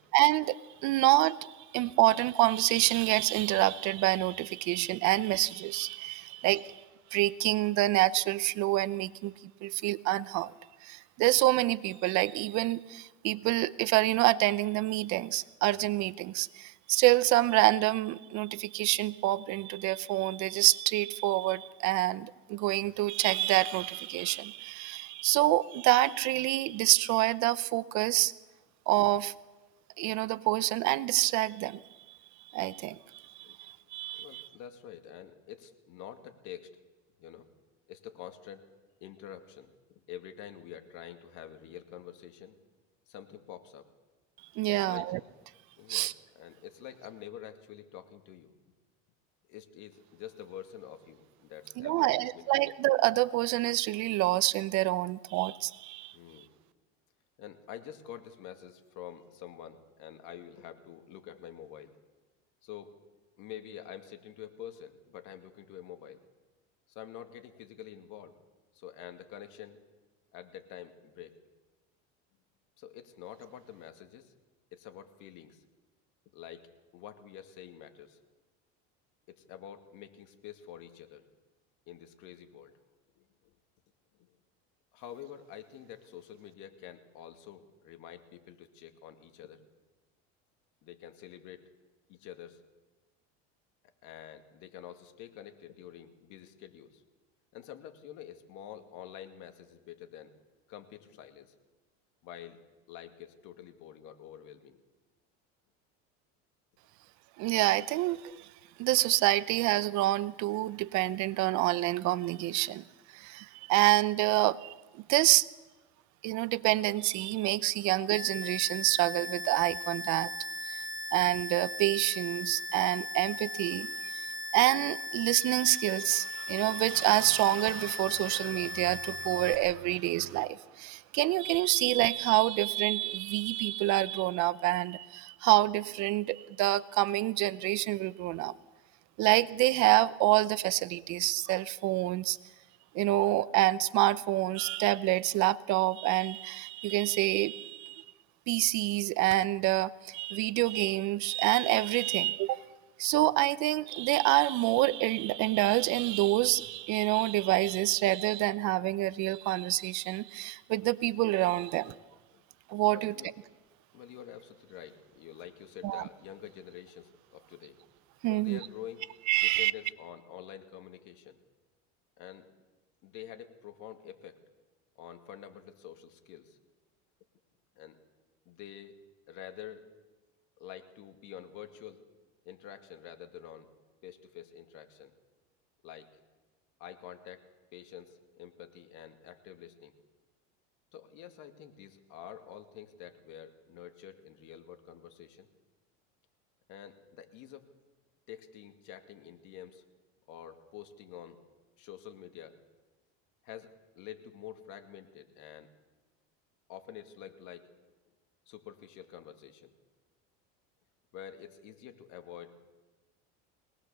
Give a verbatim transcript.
And not important conversation gets interrupted by notification and messages, like breaking the natural flow and making people feel unheard. There's so many people, like even people if are you know attending the meetings, urgent meetings, still some random notification popped into their phone. They just straightforward and going to check that notification. So that really destroy the focus of you know the person and distract them, I think. Well, that's right. And it's not the text, you know, it's the constant interruption. Every time we are trying to have a real conversation, something pops up. It's Yeah. like, yes, and it's like I'm never actually talking to you. It is just the version of you that's Yeah, available it's like immediately. the other person is really lost in their own thoughts. Hmm. And I just got this message from someone, and I will have to look at my mobile. So maybe I'm sitting to a person, but I'm looking to a mobile. So I'm not getting physically involved. So, and the connection at that time break. So it's not about the messages, it's about feelings. Like what we are saying matters. It's about making space for each other in this crazy world. However, I think that social media can also remind people to check on each other. They can celebrate each other's and they can also stay connected during busy schedules. And sometimes, you know, a small online message is better than complete silence while life gets totally boring or overwhelming. Yeah, I think the society has grown too dependent on online communication, and uh, this you know dependency makes younger generations struggle with eye contact and uh, patience and empathy and listening skills, you know which are stronger before social media took over everyday's life. Can you can you see like how different we people are grown up and how different the coming generation will grown up? Like they have all the facilities, cell phones, you know and smartphones, tablets, laptop, and you can say P Cs and uh, video games and everything. So I think they are more in- indulged in those, you know, devices rather than having a real conversation with the people around them. What do you Well, think? well, you are absolutely right. You, like you said, the younger generations of today, well, they are growing dependence on online communication, and they had a profound effect on fundamental social skills. And they rather like to be on virtual interaction rather than on face-to-face interaction, like eye contact, patience, empathy, and active listening. So yes, I think these are all things that were nurtured in real world conversation. And the ease of texting, chatting in D Ms, or posting on social media has led to more fragmented and often it's like like superficial conversation where it's easier to avoid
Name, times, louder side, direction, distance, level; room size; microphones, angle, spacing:
voice 1, 0.0-6.8 7.1-9.3 9.6-10.5 10.8-28.3 28.9-29.3 30.0-31.8 32.5-34.4 44.6-45.2 45.9-46.1 51.8-56.1 107.4-108.4 108.8-112.8 113.1-114.7 115.1-115.4 116.2-120.3 120.7-120.8 121.1-123.9 124.5-138.5 139.2-142.4 142.9-148.0 148.5-152.6 153.0-161.9 162.7-163.1 165.8-166.0 168.2-168.6 169.3-169.7, right 18 dB, 60° right, 0.8 m, -27 dB
voice 2, 34.1-36.8 37.2-37.5 37.9-38.7 39.0-39.7 40.1-42.6 43.1-43.9 44.7-45.1 45.8-48.5 49.5-52.7 56.1-56.5 57.4-62.0 62.6-63.0 63.4-66.2 66.9-68.4 68.7-69.8 70.3-71.4 72.8-74.3 74.7-75.6 76.3-76.7 76.9-78.2 79.3-81.2 81.9-82.7 83.2-83.5 84.2-84.3 84.9-89.6 90.8-91.6 92.1-92.6 94.0-97.0 97.5-100.4 100.7-101.5 102.2-102.6 102.9-104.8 162.3-162.4 162.9-163.3 163.9-167.8 168.3-169.1 169.4-171.4 172.2-172.5 173.0-174.4 175.0-176.6 177.8-178.0 178.5-179.0 179.3-179.9 180.6-182.0 182.5-183.7 184.0-185.2 185.8-186.1 186.8-187.4 187.7-189.9 190.9-195.5 196.7-197.7 198.3-199.8 200.3-201.4 201.8-202.6 203.4-205.7 206.7-207.7 208.5-209.7 211.1-212.7, left 11 dB, 65° left, 2.3 m, -47 dB
sound 1, 118.1-129.5, left 1 dB, 10° right, 2.6 m, -38 dB
22.0 x 19.5 x 6.9 m
supercardioid pair, 110°, 33 cm